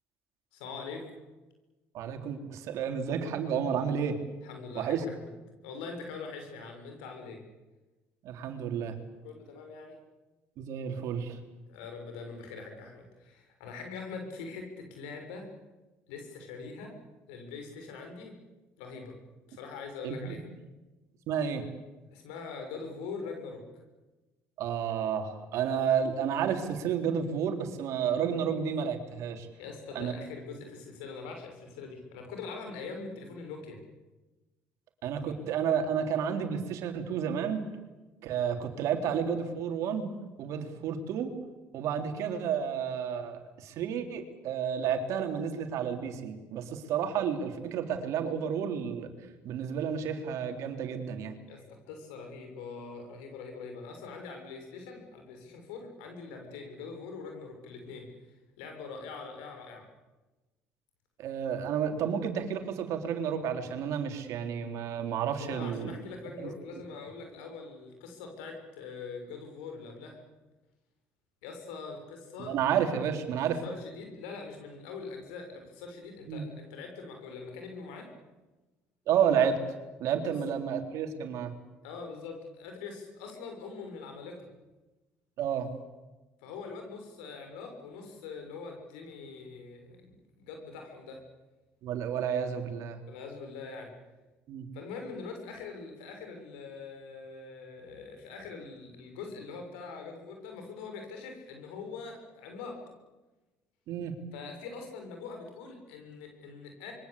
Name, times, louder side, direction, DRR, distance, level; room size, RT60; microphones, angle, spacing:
voice 1, 0.5-1.1 4.4-5.3 5.6-7.4 9.2-10.0 11.7-15.5 16.1-16.9 17.3-18.3 18.8-19.2 19.5-20.5 22.1-23.6 29.5-33.8 51.5-58.1 58.6-59.8 65.3-70.2 71.4-72.6 73.3-78.1 80.3-80.4 81.8-84.4 86.4-91.2 93.1-93.9 94.7-102.8 104.3-106.9, left 4 dB, 85° left, 4 dB, 6.9 m, -43 dB
voice 2, 1.9-4.2 4.8-5.0 8.2-9.0 10.6-11.4 20.0-20.4 21.3-21.6 24.6-29.5 29.9-30.1 35.0-37.6 38.2-40.1 40.4-41.3 41.7-49.1 49.4-51.4 61.2-65.9 66.4-66.5 72.5-73.6 76.3-76.4 79.1-79.6 80.0-81.5 85.4-85.7 91.8-93.0 94.5-94.7 103.9-104.1, right 8 dB, 70° right, 6 dB, 3.7 m, -31 dB
26.0 x 23.0 x 8.5 m, 1.1 s
supercardioid pair, 70°, 5 cm